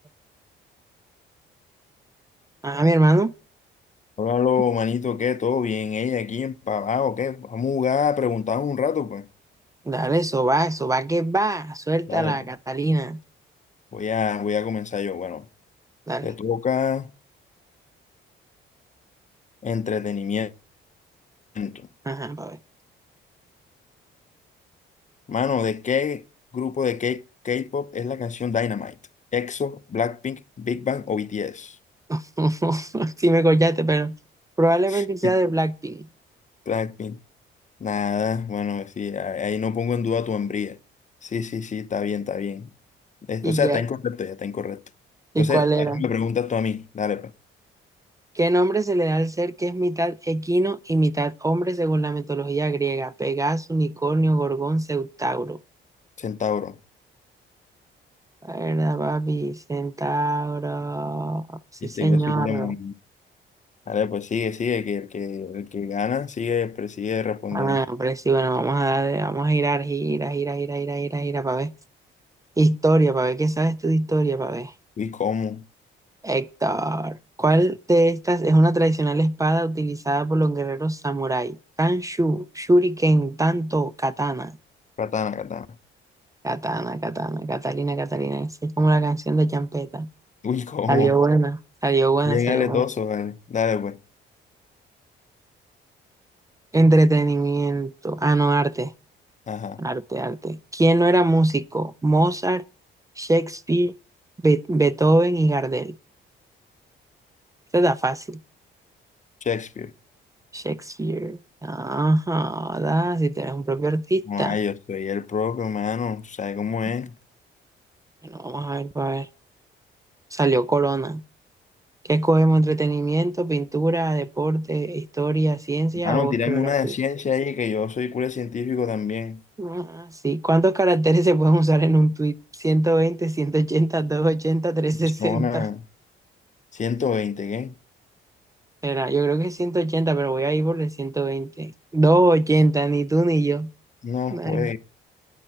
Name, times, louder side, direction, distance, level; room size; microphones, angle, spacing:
voice 1, 2.6-3.3 9.9-13.2 16.1-16.3 22.1-22.6 32.1-34.2 34.6-36.1 43.4-43.8 45.3-46.0 48.3-55.6 58.4-62.7 67.5-71.7 72.6-74.7 76.2-84.5 86.4-90.1 90.9-92.8 96.7-98.9 99.8-102.6 103.2-103.9 104.4-106.0 107.7-108.4 110.5-114.6 118.2-119.3 120.3-121.2 122.0-126.9 129.6-135.7 138.8-143.7 144.3-144.7, right 2 dB, 15° right, 0.5 m, -22 dB
voice 2, 4.2-9.3 12.1-12.4 13.9-15.5 16.2-17.1 19.6-20.5 21.5-21.9 25.3-26.2 26.5-29.0 29.3-31.8 34.9-35.3 36.7-37.2 37.8-40.8 41.2-42.7 43.3-44.8 45.4-47.3 56.2-56.8 61.8-62.9 63.9-67.8 75.0-75.6 85.0-85.7 90.4-91.1 92.3-94.0 99.5-99.8 109.4-109.9 114.3-117.1 126.0-129.4 135.0-135.8 136.7-137.7 144.0-144.8, left 6 dB, 40° left, 0.8 m, -26 dB
10.0 x 7.6 x 6.1 m
cardioid pair, 90°, 20 cm